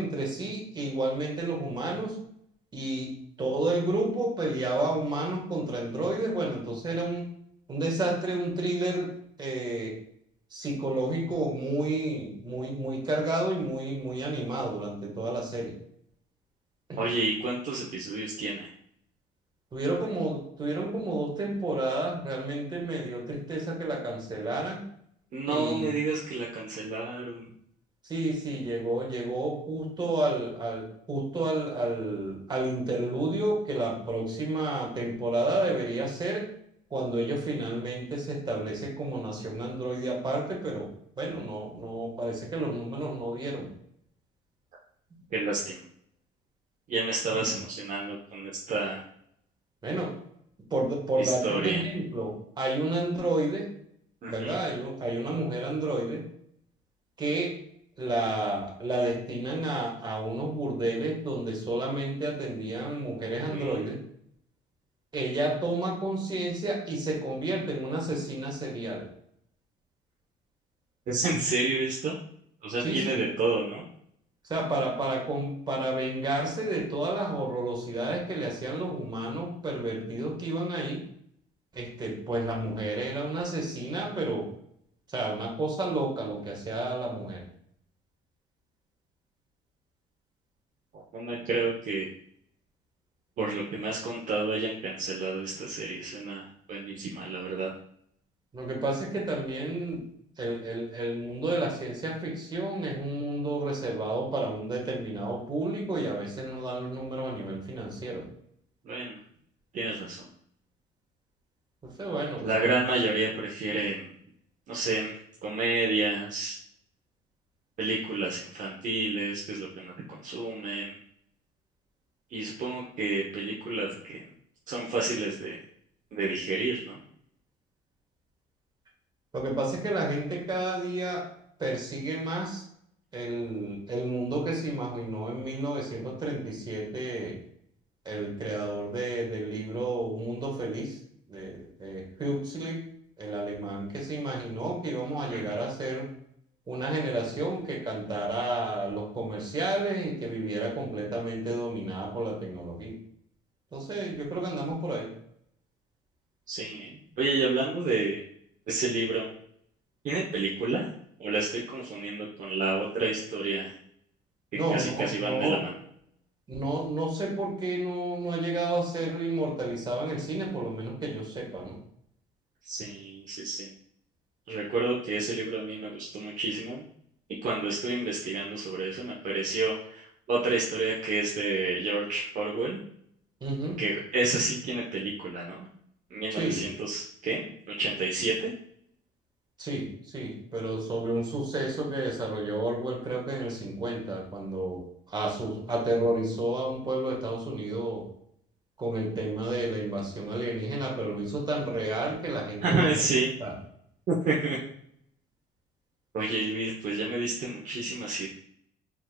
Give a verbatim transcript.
entre sí, igualmente los humanos, y todo el grupo peleaba humanos contra androides. Bueno, entonces era un, un desastre, un thriller eh, psicológico muy, muy, muy cargado y muy, muy animado durante toda la serie. Oye, ¿y cuántos episodios tiene? Tuvieron como, tuvieron como dos temporadas, realmente me dio tristeza que la cancelaran. No me Y digas que la cancelaron. sí, sí, llegó, llegó justo al, al, justo al, al, al interludio que la próxima temporada debería ser cuando ellos finalmente se establecen como nación androide aparte, pero bueno, no, no, parece que los números no dieron. Qué lástima. Ya me estabas emocionando con esta Bueno, por, por dar un historia. ejemplo, hay un androide, Ujú. ¿verdad? Hay, un- hay una mujer androide que la, la destinan a, a unos burdeles donde solamente atendían mujeres androides. Ella toma conciencia y se convierte en una asesina serial. ¿Es en serio esto? O sea, Sí, tiene de sí. todo, ¿no? O sea, para, para, con- para vengarse de todas las horrorosidades que le hacían los humanos pervertidos que iban ahí, este, pues la mujer era una asesina, pero, o sea, una cosa loca lo que hacía la mujer. No me creo que, por lo que me has contado, hayan cancelado esta serie. Suena buenísima, la verdad. Lo que pasa es que también el, el- el mundo de la ciencia ficción es un mundo reservado para un determinado público y a veces no dan los números a nivel financiero. Bueno, tienes razón. Entonces, bueno, La pues gran mayoría prefiere, no sé, comedias, películas infantiles, que es lo que no te consumen. Y supongo que películas que son fáciles de, de digerir, ¿no? lo que pasa es que la gente cada día persigue más el, el mundo que se imaginó en mil novecientos treinta y siete el creador de- del libro Un Mundo Feliz, de, de Huxley, el alemán que se imaginó que íbamos a llegar a ser una generación que cantara los comerciales y que viviera completamente dominada por la tecnología. Entonces, yo creo que andamos por ahí. Sí. Oye, y hablando de ese libro, ¿tiene película? ¿O la estoy confundiendo con la otra historia que No, casi casi no, van de la no. mano? No, no sé por qué no, no ha llegado a ser inmortalizado en el cine, por lo menos que yo sepa, ¿no? Sí, sí, sí. Recuerdo que ese libro a mí me gustó muchísimo y cuando estuve investigando sobre eso me apareció otra historia que es de George Orwell, Ujú. que esa sí tiene película, ¿no? Sí, mil novecientos, ¿qué? ¿ochenta y siete? sí, sí, pero sobre un suceso que desarrolló Orwell creo que en el cincuenta, cuando asu- aterrorizó a un pueblo de Estados Unidos con el tema de la invasión alienígena, pero lo hizo tan real que la gente lo empezó a Sí. aceptar. Oye, Luis, pues ya me diste muchísimas ideas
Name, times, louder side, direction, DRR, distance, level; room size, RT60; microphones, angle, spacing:
voice 1, 0.0-2.2 2.7-7.2 7.7-10.0 10.5-15.8 16.9-17.0 19.7-24.8 25.5-25.9 28.0-36.5 36.9-40.9 41.2-43.7 47.3-47.5 49.8-50.2 50.7-53.7 54.3-56.3 57.2-57.6 58.0-64.0 65.1-69.1 72.8-73.3 74.4-81.0 81.7-84.5 85.1-87.4 98.5-100.0 100.4-108.3 111.8-112.8 129.3-131.3 131.6-132.6 133.1-137.4 138.0-141.0 141.3-142.9 143.2-146.1 146.7-153.0 153.7-155.1 164.5-165.6 166.5-171.8 183.4-183.8 186.3-186.6 189.6-194.8 195.1-198.1 198.8-203.0 203.4-203.5, right 2 dB, 25° right, -1 dB, 1.5 m, -31 dB
voice 2, 17.0-18.7 25.3-27.5 45.3-45.8 46.9-49.0 51.2-51.8 54.2-54.6 63.5-63.8 71.1-72.2 72.6-73.8 90.9-92.1 93.4-97.7 108.8-109.2 109.7-110.3 112.4-114.1 114.7-116.6 117.8-119.9 120.2-120.9 122.3-124.2 124.7-125.6 126.1-127.0 145.3-145.6 156.5-156.9 157.2-158.2 158.7-159.3 160.0-160.9 161.2-163.7 164.7-165.7 172.6-173.7 174.5-176.8 177.4-182.8 183.8-185.7 186.1-188.5 202.6-203.3 204.1-204.6 206.1-208.3, right 3 dB, 50° right, -3 dB, 0.8 m, -30 dB
4.5 x 4.3 x 2.2 m, 0.68 s
cardioid pair, 110°, 17 cm